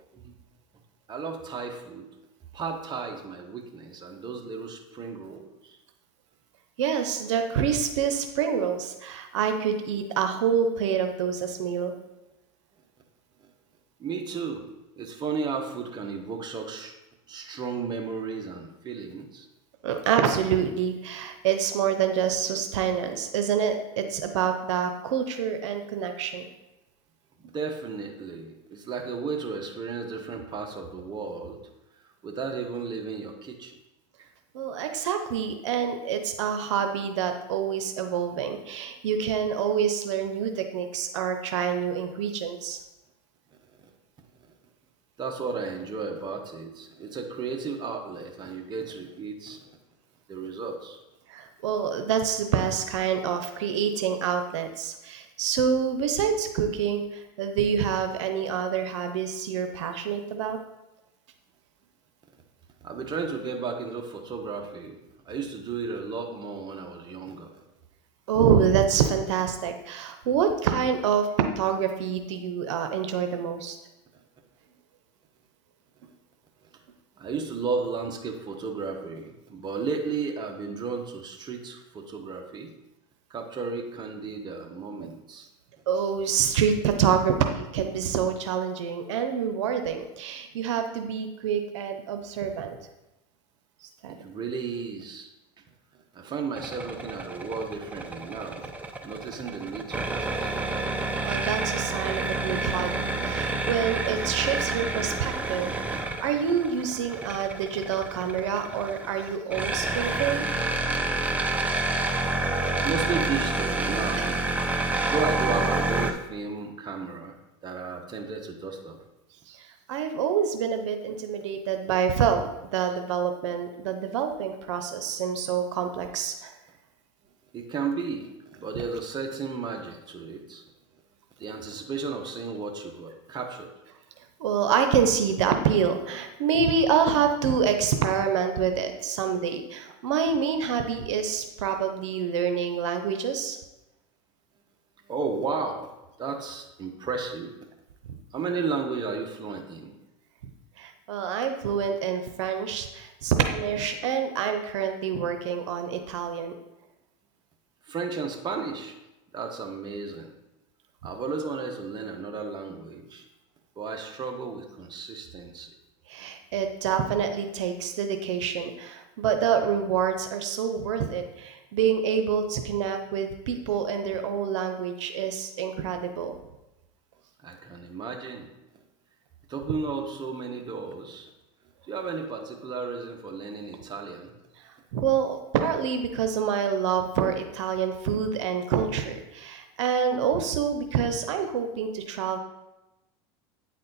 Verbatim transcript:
I love Thai food. Pad Thai is my weakness, and those little spring rolls. Yes, the crispy spring rolls. I could eat a whole plate of those as meal. Me too. It's funny how food can evoke such strong memories and feelings. Mm, absolutely. It's more than just sustenance, isn't it? It's about the culture and connection. Definitely. It's like a way to experience different parts of the world without even leaving your kitchen. Well, exactly. And it's a hobby that always evolving. You can always learn new techniques or try new ingredients. That's what I enjoy about it. It's a creative outlet and you get to eat the results. Well, that's the best kind of creating outlets. So, besides cooking, do you have any other hobbies you're passionate about? I've been trying to get back into photography. I used to do it a lot more when I was younger. Oh, that's fantastic. What kind of photography do you uh, enjoy the most? I used to love landscape photography, but lately I've been drawn to street photography, capturing candid uh, moments. Oh, street photography can be so challenging and rewarding. You have to be quick and observant. It Steady. really is. I find myself looking at the world differently now, noticing the little details. Well, that's a sign of a good hobby. When it shifts your perspective, are you using a digital camera or are you old school film? Mostly digital for now, though I do have a old film camera that I've attempted to dust off. I've always been a bit intimidated by film. The development, the developing process seems so complex. It can be, but there's a certain magic to it. The anticipation of seeing what you've captured. Well, I can see the appeal. Maybe I'll have to experiment with it someday. My main hobby is probably learning languages. Oh wow, that's impressive. How many languages are you fluent in? Well, I'm fluent in French, Spanish, and I'm currently working on Italian. French and Spanish. That's amazing. I've always wanted to learn another language, but I struggle with consistency. It definitely takes dedication, but the rewards are so worth it. Being able to connect with people in their own language is incredible. I can imagine. It opened up so many doors. Do you have any particular reason for learning Italian? Well, partly because of my love for Italian food and culture, and also because I'm hoping to travel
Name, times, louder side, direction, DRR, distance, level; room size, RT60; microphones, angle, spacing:
voice 1, 1.1-2.1 2.5-5.8 14.0-14.6 15.0-16.9 17.3-19.5 27.5-31.6 32.2-33.7 45.2-49.7 50.3-51.0 62.8-65.0 65.2-67.6 77.2-82.7 83.3-85.5 94.1-95.3 96.1-98.7 99.0-100.6 112.8-114.4 115.1-117.4 117.6-119.0 127.5-130.6 131.4-133.7 145.0-145.9 146.2-147.5 148.3-149.9 157.9-158.9 159.3-160.3 161.0-163.2 163.8-165.7 177.4-178.5 179.5-181.3 181.9-184.3, right 5 dB, 30° right, 3 dB, 1.1 m, -34 dB
voice 2, 6.8-11.9 19.8-26.5 34.5-42.8 51.3-60.6 68.3-71.3 71.6-73.8 85.0-85.1 85.9-92.7 94.0-94.1 101.0-110.5 114.2-114.3 119.5-126.5 128.7-128.8 134.4-143.6 150.8-156.5 166.1-176.4 184.9-192.4, right 7 dB, 85° right, 6 dB, 0.7 m, -27 dB
sound 1, 96.6-116.1, right 2 dB, 10° right, 0.6 m, -29 dB
8.9 x 4.2 x 4.0 m, 0.96 s
supercardioid pair, 115°, 15 cm